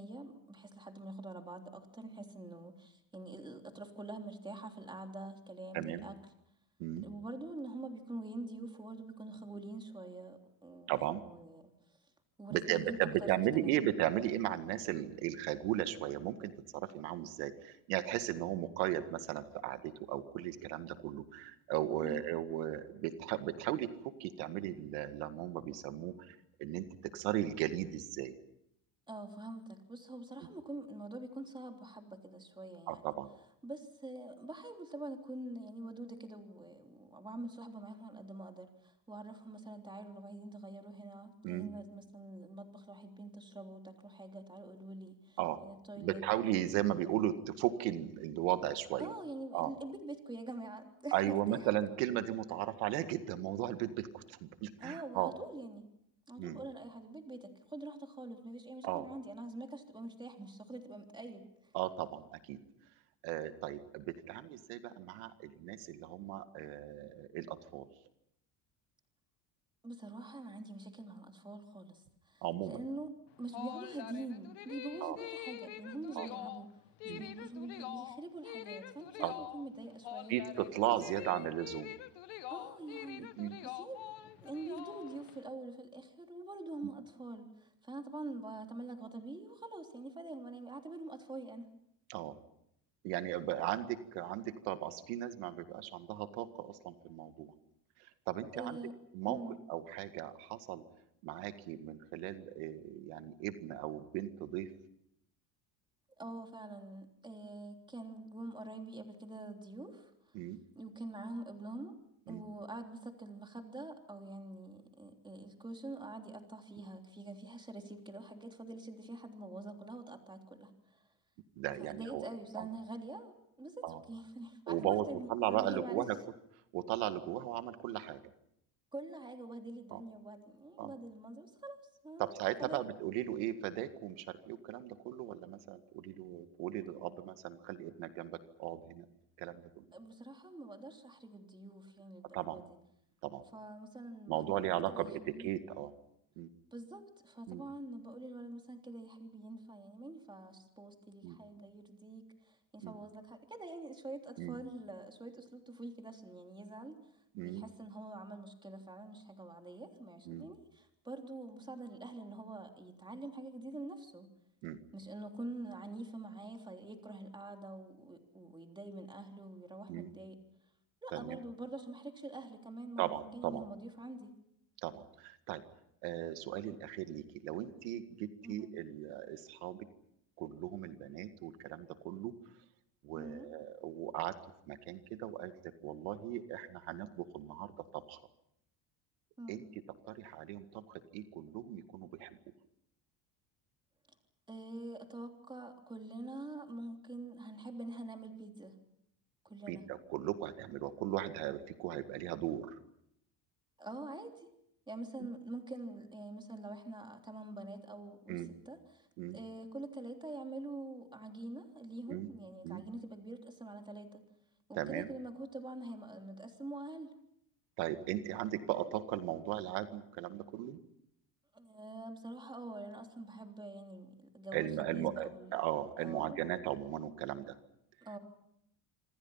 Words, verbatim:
بحيث لحد ما ناخد على بعض أكتر، نحس إنه يعني الأطراف كلها مرتاحة في القعدة، الكلام، تمام. الأكل. إمم. وبرضه إن هما بيكونوا جايين ضيوف وبرضه بيكونوا خجولين شوية طبعًا. و بت ومرتبطين بت أكتر بتعملي إيه بكلامهم. بتعملي إيه مع الناس ال الخجولة شوية، ممكن تتصرّفي معاهم إزاي؟ يعني تحسّي إن هو مُقيّد مثلًا في قعدته أو كل الكلام ده كلّه، أو إمم. وبتح بتحاولي تفُكّي تعملي ال اللي هُم بيسموه إن أنتِ تكسري الجليد إزاي؟ آه فهمتك. بُص، هو بصراحة إمم. بيكون الموضوع بيكون صعب حبّة كده شوية آه يعني، طبعًا. بس باحاول طبعًا أكون يعني ودودة كده و وأعمل صُحبة معاهم على قد ما أقدر، وأعرّفهم مثلًا تعالوا لو عايزين تغيّروا هنا، إمم. هنا مثلًا المطبخ لو حابين تشربوا وتاكلوا حاجة تعالوا قولوا لي، هنا آه. الtoilet. بتحاولي زي ما بيقولوا تفُكّي ال الوضع شوية. آه، يعني آه. ال البيت بيتكم يا جماعة. أيوه مثلًا الكلمة دي مُتعارف عليها جدًا، موضوع البيت بيتكم اتفضّلي. آه، وعلى آه. طول يعني، على طول إمم. باقولها لأي حد، البيت بيتك، خُد راحتك خالص، ما فيش أي مشاكل آه. عندي، أنا عازماك عشان تبقى مرتاح مش خاطر تبقى متقيّد. آه طبعًا أكيد. آآ طيب بتتعاملي إزاي بقى مع الناس اللي هم آآ الأطفال؟ بصراحة أنا عندي مشاكل مع الأطفال خالص، عمومًا. لإنه مش بيقعدوا هاديين، بيبوّظوا آه. كل حاجة، يعني هم مش آه. بيلعبوا، مش إمم. بيبوظوا، بي بيخربوا الحاجات، فأنا آه. بصراحة باكون متضايقة شوية، في استطلاع زيادة عن وسايبة اللزوم. آه يعني إمم. سيب يعني بيفضلوا ضيوف في الأول وفي الآخر، وبرضه هم إمم. أطفال، فأنا طبعًا باتملّك غضبي وخلاص يعني فداهم أنام أعتبرهم أطفالي أنا. آه. يعني ب عندِك عندِك طَب أصل في ناس ما بيبقاش عندها طاقة أصلًا في الموضوع. طَب أنتِ عندِك آآ موقف إمم. أو حاجة حصل معاكِ من خلال آآ يعني ابن أو بنت ضيف؟ آه فعلًا، آآ كان جُم قرايبي قبل كده ضيوف، إمم. وكان معاهم ابنهم، إمم. وقعد مسك المخدة أو يعني آآ الكوشن وقعد يقطّع فيها، في كان فيها شراشيب كده وحاجات فضل يشد فيها لحد ما بوّظها كلّها واتقطّعت كلّها، ده يعني فاتضايقت هو أوي بسبب آه. إنها غالية، بس it's آه. okay عارف مرة وبوّظ تانية وطلّع بقى اللي هاعملها جواها معلش. كل وطلّع اللي جواها وعمل كل حاجة. كل حاجة وبهدل لي آه. الدنيا وبهدل إيه آه. بهدل المنظر بس خلاص آه، طَب ساعتها بقى فداه. بتقولي له إيه فداك ومش عارف إيه والكلام ده كلّه، والّا مثلًا تقولي له تقولي للأب مثلًا خلّي ابنك جنبك اقعد هنا، الكلام ده كلّه؟ بصراحة ما باقدرش أحرج الضيوف يعني آه للدرجة طبعًا. دي، طبعًا. فمثلًا الموضوع باقول ليه علاقة كده لابني بEtiquette آه. إمم. بالضبط، إمم. فطبعًا باقول للولد مثلًا كده يا حبيبي ينفع يعني ما ينفعش تبوّظ لي إمم. الحاجة يرضيك، ينفع إمم. أبوّظ لك حاجة كده يعني شوية إمم. أطفال شوية أسلوب طفولي كده عشان يعني يزعل، إمم. ويحس إن هو عمل مشكلة فعلًا مش حاجة عادية، ما عشان إمم. يعني برضه مساعدة للأهل إن هو يتعلم حاجة جديدة لنفسه، إمم. مش إنه أكون عنيفة معاه فيكره القعدة و ويتضايق من أهله ويروّح إمم. متضايق، لأ تمام. برضه، برضه عشان ما احرجش الأهل كمان ما هُم طبعًا، جايين طبعًا. هُم ضيوف عندي. طبعًا. طيب آآ سؤالي الأخير ليكِ، لو أنتِ جبتِ اهم. ال أصحابِك كلّهم البنات والكلام ده كلّه و اهم. وقعدتوا في مكان كده وقالت لِك والله إحنا هنطبخ النهارده طبخة، إمم. أنتِ تقترحي عليهم طبخة إيه كلّهم يكونوا بيحبوها؟ آآ أتوقع كُلّنا ممكن هنحب إن إحنا نعمل بيتزا، كُلّنا. بيتزا كلّكم هتعملوها، كل واحد ه فيكم هيبقى ليها دور. آه عادي، يعني إمم. مثلًا ممكن يعني مثلًا لو إحنا تمن بنات أو إمم. ستة إمم. آآ كل التلاتة يعملوا عجينة ليهم، إمم. يعني إمم. العجينة تبقى كبيرة وتتقسّم على تلاتة وبكده تمام. كده المجهود طبعًا هيبقى متقسّم وأقل. طيب أنتِ عندِك بقى طاقة لموضوع العزم والكلام ده كلّه؟ آآ بصراحة آه، يعني أنا أصلًا باحب يعني جو الم الم الخبيز بقى وال آه، آه، المعجنات عمومًا والكلام ده. آه.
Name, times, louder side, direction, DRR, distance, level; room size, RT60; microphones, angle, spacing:
voice 1, 0.0-6.1 7.0-10.9 11.2-11.7 12.4-13.3 13.5-13.8 22.0-22.2 29.1-33.1 33.6-46.2 49.0-51.7 54.8-55.8 56.3-61.7 69.8-73.1 73.4-76.7 77.0-80.4 81.1-81.3 82.5-83.3 83.6-84.0 84.4-91.7 98.5-98.9 99.2-99.5 106.2-110.1 110.7-111.9 112.3-121.0 121.8-123.3 123.6-126.0 128.9-131.8 132.0-132.3 132.6-132.8 139.9-142.6 143.5-145.5 146.7-157.0 157.4-164.3 164.9-170.4 171.0-174.3 178.4-178.7 183.1-183.5 189.4-189.6 194.5-198.7 199.4-199.8 203.8-204.5 204.9-209.1 209.3-214.2 214.7-217.1 221.5-225.5 226.0-226.4 228.0-228.2, right 2 dB, 10° right, 3 dB, 3.4 m, -46 dB
voice 2, 5.7-6.1 6.8-7.0 10.9-11.2 12.5-28.4 32.9-33.3 41.4-41.7 45.4-45.6 46.0-49.1 49.5-49.7 51.1-55.3 56.4-56.6 58.8-59.1 61.7-62.6 63.2-67.9 72.4-72.8 75.0-75.2 76.2-76.3 77.1-77.2 79.2-79.3 80.3-81.9 83.4-83.6 92.1-92.3 93.0-97.5 98.0-98.8 99.1-99.4 99.7-100.8 101.2-104.7 110.3-110.6 112.3-112.4 121.6-122.3 122.5-122.7 123.8-124.0 124.7-126.2 126.7-128.2 129.9-130.0 130.8-130.9 132.2-139.1 139.4-139.8 142.3-142.6 143.2-143.4 144.3-145.9 146.4-146.5 147.5-147.6 151.2-151.4 152.8-153.0 154.4-154.6 157.3-157.6 160.3-160.5 164.6-164.8 169.9-170.1 171.1-171.4 173.0-173.6 174.8-175.6 176.0-179.9 180.4-182.3 183.0-184.3 184.7-185.5 185.8-188.2 189.5-189.7 190.1-192.3 199.7-202.8 208.3-208.5 209.2-209.4 212.1-212.3 212.6-212.8 214.7-215.1 217.8-220.8 224.5-227.6, right 13 dB, 90° right, 9 dB, 2.0 m, -37 dB
sound 1, 73.3-85.4, left 15 dB, 65° left, 1.6 m, -46 dB
26.5 x 26.0 x 5.7 m, 0.75 s
cardioid pair, 140°, 44 cm